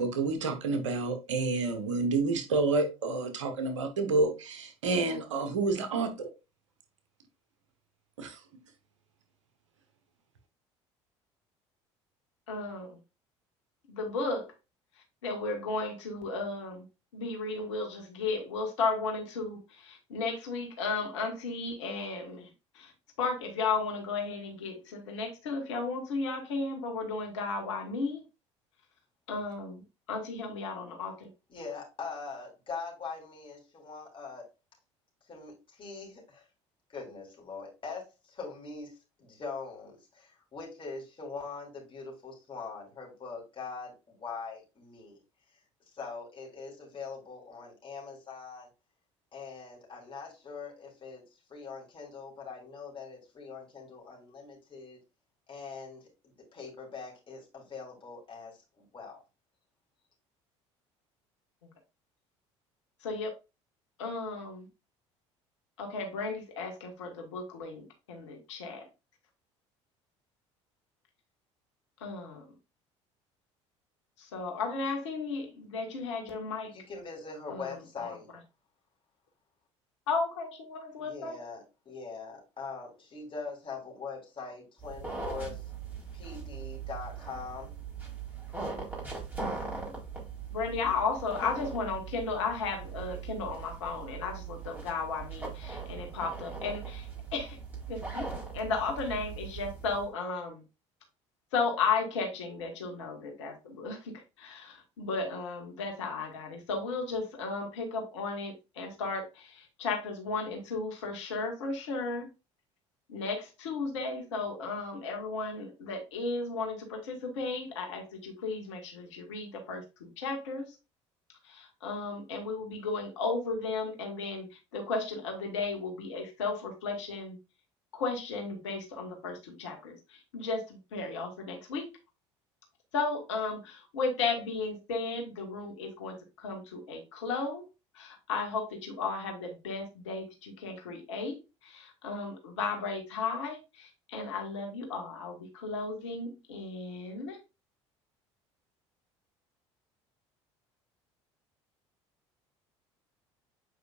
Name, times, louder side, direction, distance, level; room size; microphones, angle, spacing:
voice 1, 0.0-6.3 8.2-8.4, right 3 dB, 80° right, 1.1 m, -29 dB
voice 2, 12.5-13.0 13.9-14.5 15.2-16.8 17.1-22.5 22.7-22.9 23.2-28.2 29.3-29.8 30.1-31.3 63.0-63.3 64.0-64.6 65.8-68.9 72.0-72.4 74.2-76.7 77.5-77.7 78.0-78.1 80.1-81.4 89.5-90.0 90.5-97.6 97.9-100.6 101.5-112.3 113.1-120.7 121.5-124.5 124.7-127.4 127.9-131.9 132.9-137.6 137.9-141.4 141.6-147.4, left 4 dB, 75° left, 1.6 m, -34 dB
voice 3, 31.5-34.5 35.3-36.5 36.9-45.2 45.9-48.7 49.3-55.0 55.5-59.2 76.7-78.3 81.0-85.6 86.1-87.7, left 4 dB, 35° left, 3.6 m, -42 dB
sound 1, 84.8-100.1, right 5 dB, 10° right, 4.1 m, -40 dB
8.1 x 5.0 x 2.5 m
hypercardioid pair, 60°, 15 cm